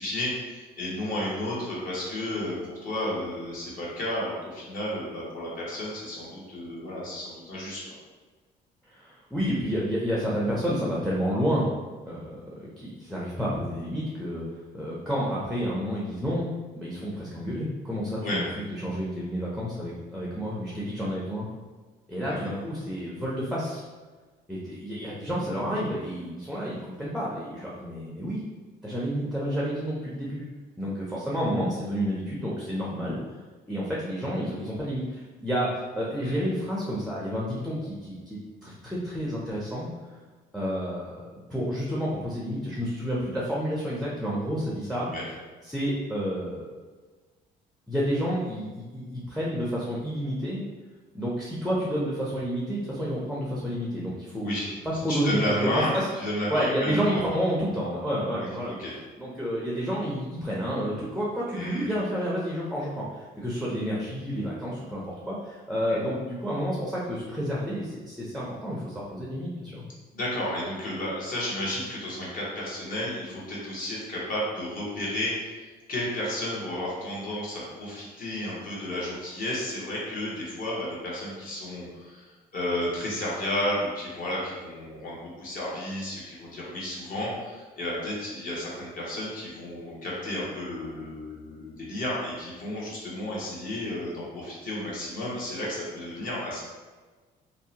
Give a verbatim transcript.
et non à une autre parce que, heu, pour toi, heu, c'est pas le cas alors qu'au final, heu, bah, pour la personne, c'est sans doute, heu, voilà, c'est sans doute injuste, quoi. Oui et puis il y a il y a il y a certaines personnes, ça va tellement loin, heu, qu'ils qu'ils arrivent pas à poser des limites que, heu, quand après, à un moment, ils disent: «Non», bah, ils se font presque engueuler: «Comment ça tu Ouais. refuses d'échanger tes mes vacances avec avec moi? Mais je t'ai dit que j'en avais besoin». Et là, tout d'un coup, c'est volte-face et tu es il y a il y a des gens, ça leur arrive et ils sont là, ils comprennent pas et je leur dis: «Mais mais oui, tu as jamais dit tu as jamais dit non depuis le début». Donc heu, forcément, à un moment, c'est devenu une habitude, donc c'est normal et en fait, les gens, ils ont ils ont pas de limite. Il y a, heu, j'ai lu une phrase comme ça, il y avait un dicton qui qui qui est tr très, très intéressant, heu, pour justement pour poser des limites. Je me souviens plus de la formulation exacte, mais en gros, ça dit ça, Ouais. c'est, heu il y a des gens, ils ils ils ils prennent de façon illimitée, donc si toi, tu donnes de façon illimitée, de toute façon, ils vont prendre de façon illimitée, donc il faut Oui, pas si trop tu donnes donner pour la que en main face si tu donnes la main, ouais, il y a des gens, ils prendront tout le temps. Ouais, ouais, Oui, voilà. OK. Donc heu, il y a des gens, ils ils prennent, hein, heu, tout quoi quoi tu veux bien faire, vas-y, je prends, je prends et que ce soit de l'énergie, des vacances ou peu importe quoi. Heu, donc du coup, à un moment, c'est pour ça que se préserver, c'est c'est c'est important, il faut savoir poser des limites, bien sûr. D'accord et donc heu, bah, ça, j'imagine que dans un cadre personnel, il faut peut-être aussi être capable de repérer quelles personnes vont avoir tendance à profiter un peu de la gentillesse. C'est vrai que des fois, bah, les personnes qui sont, heu, très serviables, qui voilà, qui vont rendre beaucoup service, qui vont dire «oui» souvent, il y a peut-être il y a certaines personnes qui vont capter un peu le le le délire et qui vont justement essayer, heu, d'en profiter au maximum et c'est là que ça peut devenir malsain.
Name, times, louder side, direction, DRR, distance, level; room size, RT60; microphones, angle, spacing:
voice 1, 0.0-7.9 18.2-18.4 22.3-22.6 36.2-36.4 45.1-45.2 54.4-54.7 55.1-57.2 58.4-58.5 58.8-58.9 61.5-61.9 65.9-66.0 70.1-75.5 75.9-82.3 82.5-96.6, left 1 dB, 55° left, -5 dB, 0.9 m, -32 dB
voice 2, 8.9-11.7 12.1-14.4 14.7-16.5 16.8-21.5 22.1-23.8 24.5-28.4 28.8-30.4 30.8-33.2 33.7-39.9 40.5-45.1 45.7-46.7 47.9-50.6 51.1-56.0 56.5-58.8 59.2-69.8, equal, ahead, -6 dB, 0.5 m, -30 dB
2.6 x 2.0 x 2.7 m, 1.3 s
cardioid pair, 110°, 17 cm